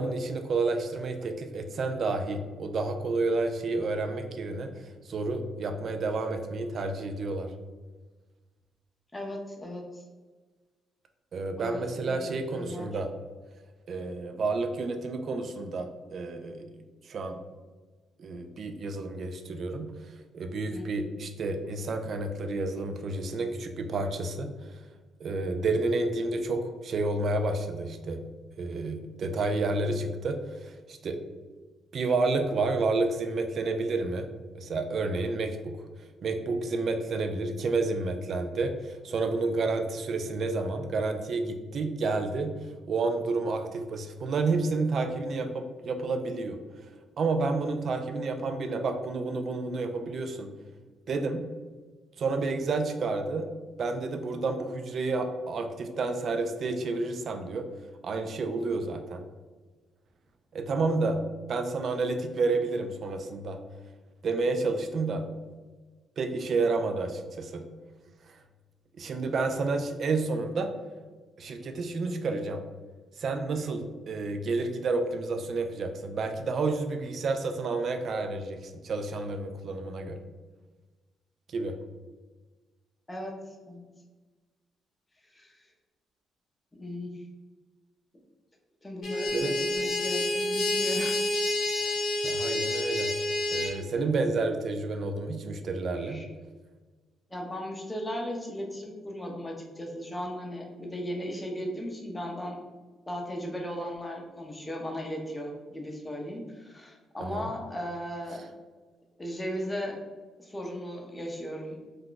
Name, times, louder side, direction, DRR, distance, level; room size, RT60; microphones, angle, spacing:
voice 1, 0.0-4.7 5.1-7.5 11.3-13.1 13.9-16.7 17.0-17.4 18.2-19.9 20.3-24.8 25.2-28.2 28.6-31.2 31.9-34.3 34.5-35.9 36.2-42.6 42.8-46.6 47.2-50.5 51.1-51.4 52.2-53.5 53.8-57.7 58.0-59.2 60.5-61.2 61.5-63.6 64.2-65.2 66.2-67.6 68.3-68.4 69.0-70.7 71.4-72.6 73.2-80.2 81.5-81.8 89.3-89.5 91.8-91.9 92.2-93.1 93.5-96.2 107.3-107.5, right 3 dB, 55° right, 6 dB, 0.3 m, -30 dB
voice 2, 9.1-10.0 11.5-12.9 20.7-21.1 83.1-83.8 85.3-85.7 86.7-87.3 88.8-91.3 95.9-96.2 97.3-102.6 103.1-108.4 109.2-110.0 110.4-111.8, equal, 15° left, 0 dB, 0.7 m, -37 dB
sound 1, 89.0-93.7, left 1 dB, 55° left, 0.7 m, -28 dB
2.4 x 2.2 x 3.7 m, 1.3 s
cardioid pair, 90°, 0 cm